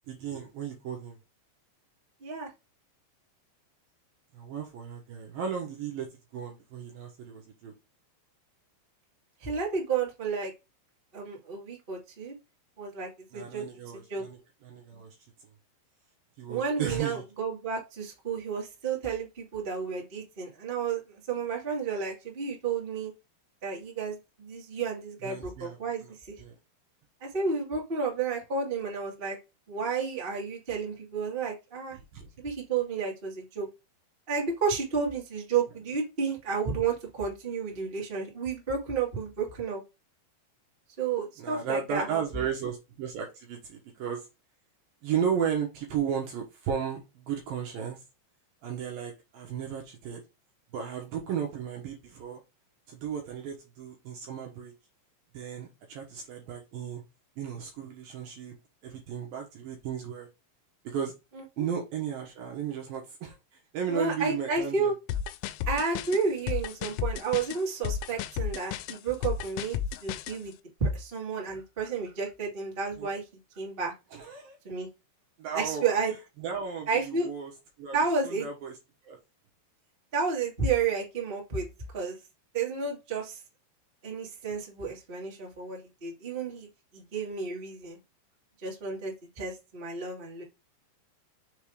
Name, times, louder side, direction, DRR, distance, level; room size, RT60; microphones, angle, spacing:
voice 1, 0.1-1.2 4.3-6.1 6.3-7.7 13.3-15.2 16.4-17.2 25.2-25.8 26.0-26.1 26.4-26.6 32.0-32.3 41.4-44.3 45.0-48.0 48.6-50.2 50.7-52.4 52.9-54.7 55.3-57.0 57.4-58.5 58.8-60.3 60.8-61.1 61.6-64.9 73.0-73.1 74.1-74.6 75.4-75.9 76.4-77.5 77.8-78.8 79.0-79.2, right 7 dB, 70° right, 1 dB, 2.3 m, -34 dB
voice 2, 9.4-10.5 11.1-12.3 12.8-13.6 13.9-14.2 16.5-21.0 21.3-23.1 23.6-26.3 27.2-29.4 29.7-32.0 32.4-33.7 34.3-39.8 41.0-42.2 61.3-61.6 63.9-64.9 65.6-70.5 70.8-73.2 73.5-73.9 74.6-74.9 75.5-76.1 76.9-77.3 77.9-78.5 80.1-81.7 81.9-82.2 82.5-83.4 84.0-86.7 86.9-88.0 88.6-90.4, right 5 dB, 45° right, -2 dB, 0.7 m, -31 dB
sound 1, 65.1-70.4, left 9 dB, 85° left, 3.0 m, -33 dB
6.6 x 3.7 x 4.8 m, 0.25 s
omnidirectional pair, 5.5 m